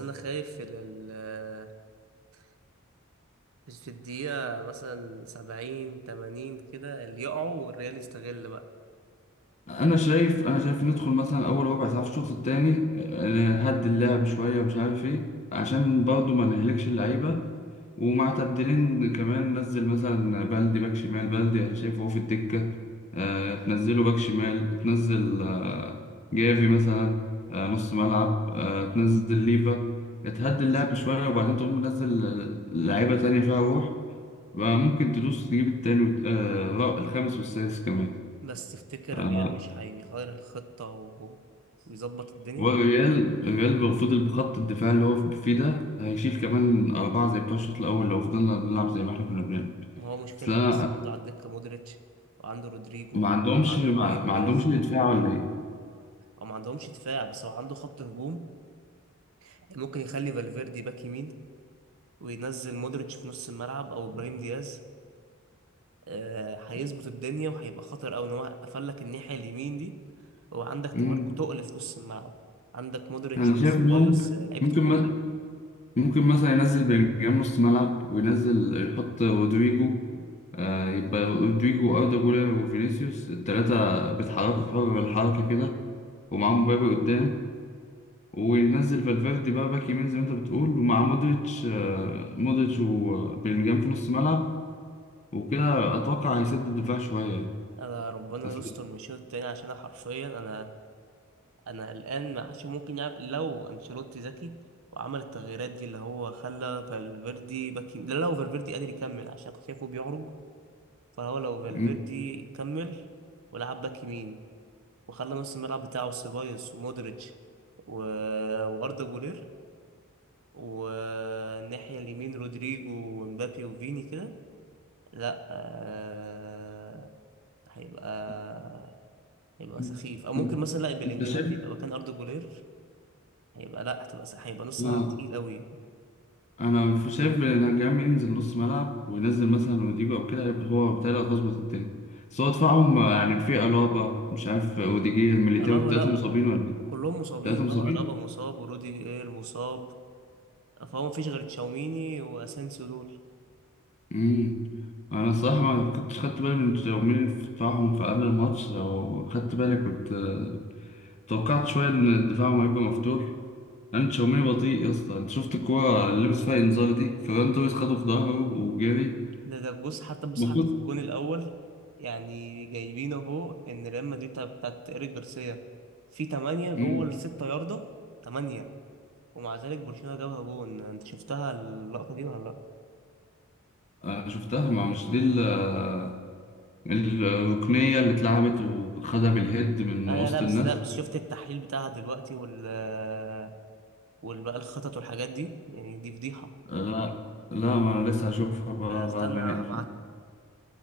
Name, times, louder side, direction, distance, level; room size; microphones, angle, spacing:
voice 1, 0.0-1.7 3.7-8.6 38.4-41.4 41.9-42.7 50.0-52.0 52.4-53.2 53.6-54.6 56.4-58.4 59.4-61.4 62.2-64.8 66.1-70.0 70.5-72.3 72.7-73.4 73.9-75.1 80.1-80.2 97.8-100.7 101.7-104.5 104.9-110.3 111.2-113.0 113.5-114.4 115.1-117.3 117.9-119.4 120.5-124.3 125.1-127.1 127.7-128.9 129.6-132.6 133.5-135.6 145.6-146.2 146.9-149.9 150.8-153.2 169.5-171.5 172.0-175.6 176.1-177.8 178.2-178.7 179.3-182.5 190.1-193.5 194.2-196.5 198.9-199.9, right 4 dB, 85° right, 0.6 m, -35 dB
voice 2, 9.7-17.5 18.0-22.8 23.1-26.0 26.3-27.2 27.5-29.9 30.2-33.9 34.5-38.2 39.1-39.6 42.6-49.7 50.5-50.9 53.1-55.5 70.9-71.3 73.4-74.3 74.6-75.2 76.0-80.0 80.5-85.8 86.3-87.4 88.3-94.5 95.3-97.5 98.4-98.7 111.7-111.9 129.8-129.9 130.3-130.5 131.2-131.6 134.8-135.1 136.6-141.9 142.3-146.7 147.4-148.1 154.1-154.7 155.1-160.6 161.3-163.3 163.9-169.2 170.4-170.8 176.8-177.0 184.0-186.2 186.8-190.7 196.7-197.2 197.5-199.9, left 2 dB, 35° left, 0.6 m, -25 dB
10.5 x 4.3 x 7.4 m
head